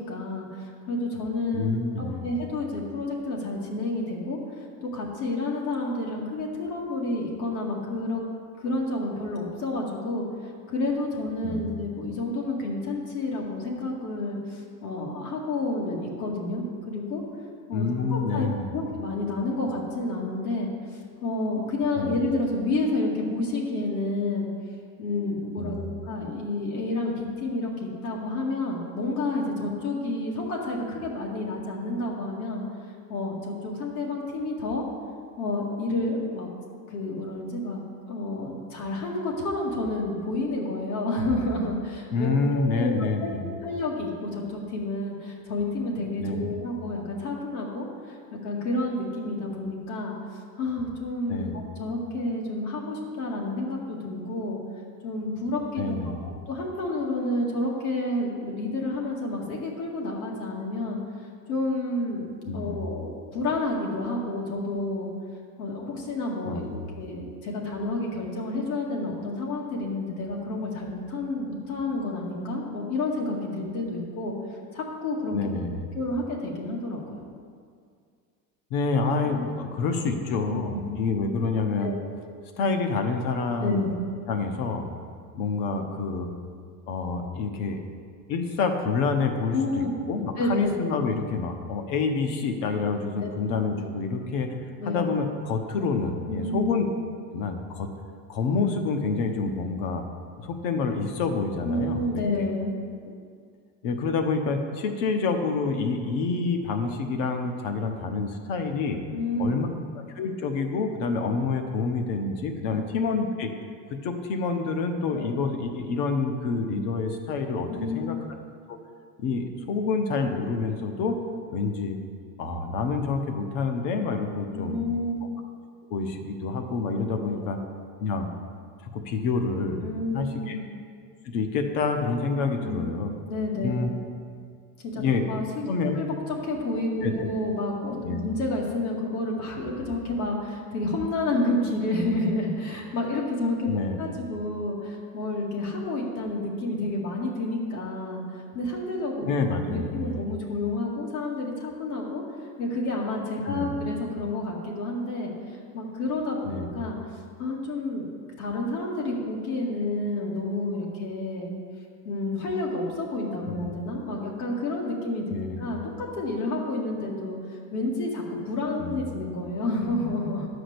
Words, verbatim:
그러니까 그래도 저는 이렇게 음. 해도 이제 프로젝트가 잘 진행이 되고 또 같이 일하는 사람들이랑 크게 트러블이 있거나 막 그런 그런 적은 별로 없어 가지고 그래도 저는 음. 이제 뭐 '이 정도면 괜찮지.'라고 생각을 어 하고는 있거든요. 그리고 어 성과 음 차이가 네네. 그렇게 많이 나는 것 같지는 않은데 어 그냥 예를 음. 들어서 위에서 이렇게 보시기에는 음 뭐라 음. 그럴까? 이 A랑 B팀이 이렇게 있다고 하면 뭔가 이제 저쪽이 성과 차이가 크게 많이 나지 않는다고 하면 어 저쪽 상대방 팀이 더 어 일을 막 그 뭐라 그러지? 막 어 잘하는 것처럼 저는 보이는 거예요. 왜냐면 음 뭔가 훨씬 네네네. 활력이 있고 저쪽 팀은 저희 팀은 되게 네네. 조용하고 약간 차분하고 약간 그런 느낌이다 보니까 아 좀 어 네. '저렇게 좀 하고 싶다.'라는 생각도 들고 좀 부럽기도 하고 네네. 또 한편으로는 저렇게 리드를 하면서 막 세게 끌고 나가지 않으면 좀 음. 어 불안하기도 하고 저도 어 혹시나 뭐 아. 이렇게 제가 단호하게 결정을 해 줘야 되는 어떤 상황들이 있는데 '내가 그런 걸 잘 못하는 못하는 건 아닌가?' 뭐 이런 생각이 들 때도 있고 자꾸 그렇게 네네. 비교를 하게 되긴 하더라고요. 네. 아이 뭐 그럴 수 있죠. 이게 왜 그러냐면 네. 스타일이 다른 사람 네. 입장에서 뭔가 그 어 이렇게 일사불란해 보일 수도 음. 있고 막 네네. 카리스마로 이렇게 막 어 A, B, C 딱 이래 가지고선 네. 분담해 주고 이렇게 하다 네. 보면 겉으로는 예 속은 만 겉 겉모습은 굉장히 좀 뭔가 속된 말로 있어 보이잖아요 음 이렇게. 네. 예 그러다 보니까 실질적으로 이 이 방식이랑 자기랑 다른 스타일이 얼마나 음. 효율적이고 그다음에 업무에 도움이 되는지 그다음에 팀원들이 그쪽 팀원들은 또 이거 이 이런 그 리더의 스타일을 어떻게 음. 생각하는지 또 이 속은 잘 모르면서도 왠지 '아 나는 저렇게 못하는데?' 막 이러고 좀 음. 보이시기도 하고 막 이러다 보니까 그냥 자꾸 비교를 하시게 될 음. 수도 있겠다 그런 생각이 들어요. 네네. 음. 진짜 예. 뭔가 시 그러면 시끌벅적해 네네. 보이고 막 어떤 예. 문제가 있으면 그거를 막 이렇게 저렇게 막 되게 험난한 그 길을 막 이렇게 저렇게 막 해 네. 가지고 뭘 이렇게 하고 있다는 느낌이 되게 많이 드니까 근데 상대적으로 네 저희 맞아요. 팀은 예. 너무 조용하고 사람들이 차분하고 그냥 그게 아마 제가 네. 그래서 그런 것 같기도 한데 막 그러다 네. 보니까 아 좀 그 다른 사람들이 보기에는 너무 이렇게 음 활력이 없어 보인다고 해야 음. 되나? 막 약간 그런 느낌이 네. 드니까 똑같은 일을 하고 있는데도 왠지 자꾸 음. 불안해지는 거예요.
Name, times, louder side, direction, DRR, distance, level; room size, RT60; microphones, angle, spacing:
voice 1, 0.0-8.2 8.6-10.3 10.7-17.2 17.7-24.5 25.0-32.6 33.1-34.8 35.4-36.5 36.9-37.8 38.1-50.2 50.6-54.6 55.0-56.0 56.2-61.0 61.5-65.1 65.6-66.7 67.0-74.3 74.7-75.3 75.9-77.3 80.4-80.9 81.8-82.0 83.6-83.9 89.5-89.9 90.4-90.7 93.2-93.3 94.8-95.1 96.3-96.7 101.6-102.7 109.1-109.7 112.7-112.8 115.1-115.3 117.7-118.2 124.5-125.2 127.2-127.4 129.8-130.6 132.6-133.0 133.3-133.8 134.8-135.7 136.0-136.1 136.4-149.3 149.7-152.2 152.6-155.3 155.7-157.0 157.4-158.1 158.4-161.5 162.0-167.4 167.7-170.5, left 2 dB, 75° left, -3 dB, 2.3 m, -30 dB
voice 2, 1.5-2.2 11.4-11.7 17.7-18.7 21.9-22.1 25.6-25.8 42.1-43.6 46.2-46.6 51.3-51.6 55.8-56.2 62.4-62.8 66.5-66.9 75.3-75.8 78.7-81.9 82.6-83.9 84.3-84.9 85.3-86.3 86.9-87.8 88.3-94.6 94.8-96.8 97.3-97.9 98.3-100.0 100.4-102.3 103.1-103.2 103.8-109.0 109.4-109.7 110.1-113.5 114.0-118.4 118.7-118.8 119.2-121.2 121.5-122.0 122.4-124.8 125.9-127.6 128.0-128.3 128.8-129.8 130.1-130.6 131.2-133.1 133.6-133.9 134.9-135.3 135.7-135.9 137.0-137.3 138.0-138.2 143.7-144.0 149.3-150.2 153.5-153.8 156.4-156.7 163.5-163.7 165.3-165.6 168.8-169.0, left 4 dB, 50° left, 5 dB, 1.1 m, -28 dB
11.5 x 5.0 x 7.9 m, 2.1 s
cardioid pair, 170°, 44 cm